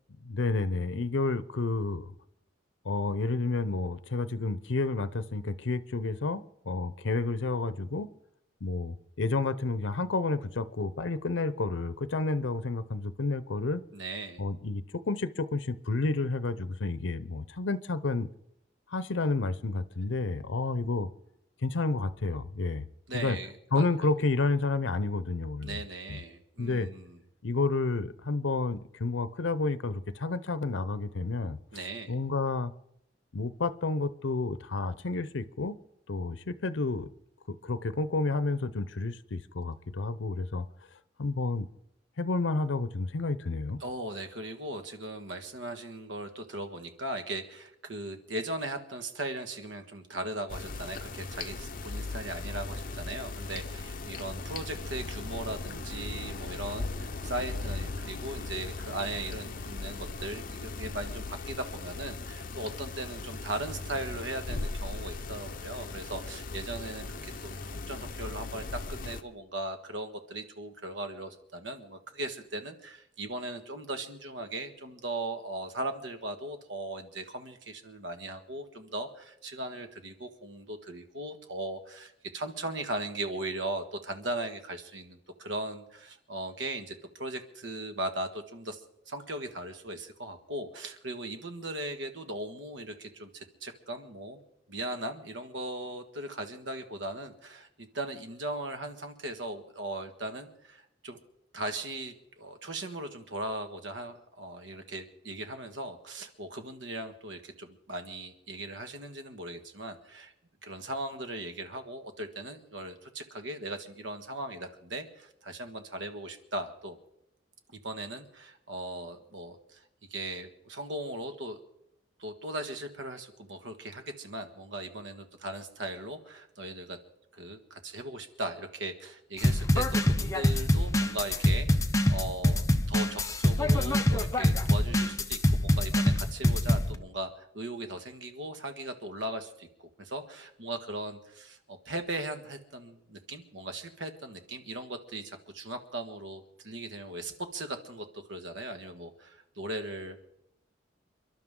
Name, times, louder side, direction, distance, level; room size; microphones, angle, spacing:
voice 1, 0.2-2.1 2.8-8.1 8.6-13.8 14.4-18.3 18.9-21.1 21.6-22.8 23.1-23.4 23.7-25.8 26.1-26.2 26.6-26.9 27.4-31.6 32.1-32.7 33.3-35.8 36.1-37.1 37.5-40.7 41.2-41.7 42.2-43.8, left 3 dB, 85° left, 0.7 m, -30 dB
voice 2, 13.9-14.4 23.1-24.1 25.6-27.2 31.7-32.1 43.8-67.6 67.9-94.4 94.7-101.2 101.5-110.3 110.6-117.0 117.7-119.8 120.1-121.6 122.2-127.0 127.3-150.2, right 1 dB, 85° right, 1.6 m, -38 dB
sound 1, 50.5-69.2, left 3 dB, 50° left, 0.8 m, -38 dB
sound 2, 129.4-136.9, left 1 dB, 15° left, 0.8 m, -25 dB
28.5 x 11.5 x 3.8 m
head